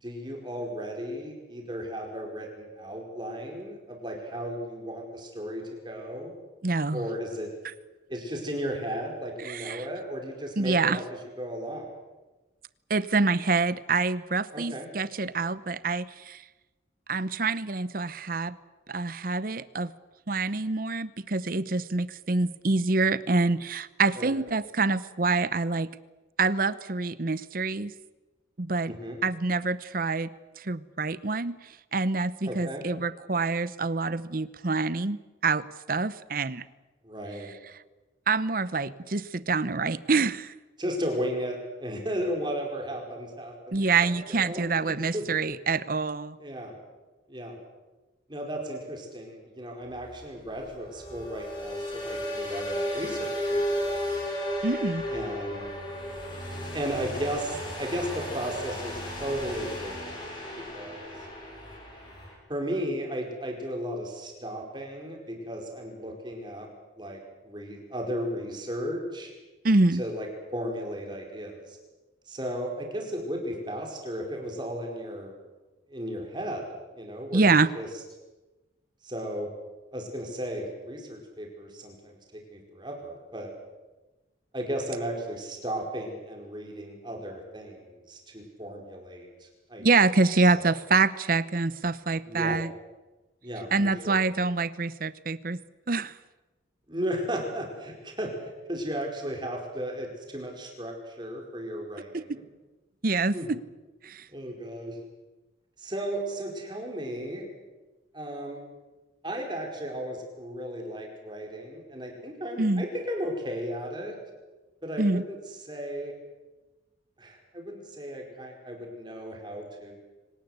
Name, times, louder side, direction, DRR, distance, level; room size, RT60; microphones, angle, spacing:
voice 1, 0.0-6.3 6.9-7.5 8.1-11.0 11.4-11.9 14.5-14.9 24.1-24.3 28.8-29.2 32.5-32.8 37.0-37.6 40.8-45.3 46.4-46.7 47.3-47.6 48.3-54.0 55.1-55.7 56.7-60.2 60.5-61.1 62.5-66.7 67.0-69.3 70.0-70.3 70.5-71.8 72.3-75.3 75.9-76.7 76.9-77.9 79.0-79.5 79.9-83.5 84.5-89.9 90.4-90.5 92.3-92.7 93.4-93.7 94.0-94.2 96.9-102.4 103.3-103.5 104.3-105.0 105.8-107.4 108.1-108.6 109.2-114.2 114.8-115.4 115.6-116.1 117.2-119.9, equal, 25° right, 1 dB, 5.0 m, -35 dB
voice 2, 6.6-7.1 9.4-9.9 10.6-11.0 12.9-16.4 17.1-18.6 18.9-19.9 20.3-25.9 26.4-27.9 28.6-28.9 29.2-30.3 30.6-36.6 38.3-40.5 43.7-46.4 54.6-55.0 69.6-70.0 77.3-77.7 89.8-92.7 93.7-95.6 95.9-96.2 102.1-102.4 103.0-103.6 104.0-104.3 112.6-112.8 115.0-115.2, right 3 dB, 50° right, 16 dB, 0.8 m, -26 dB
sound 1, 49.9-62.3, equal, 25° left, 7.8 m, -34 dB
25.0 x 19.0 x 8.1 m, 1.1 s
head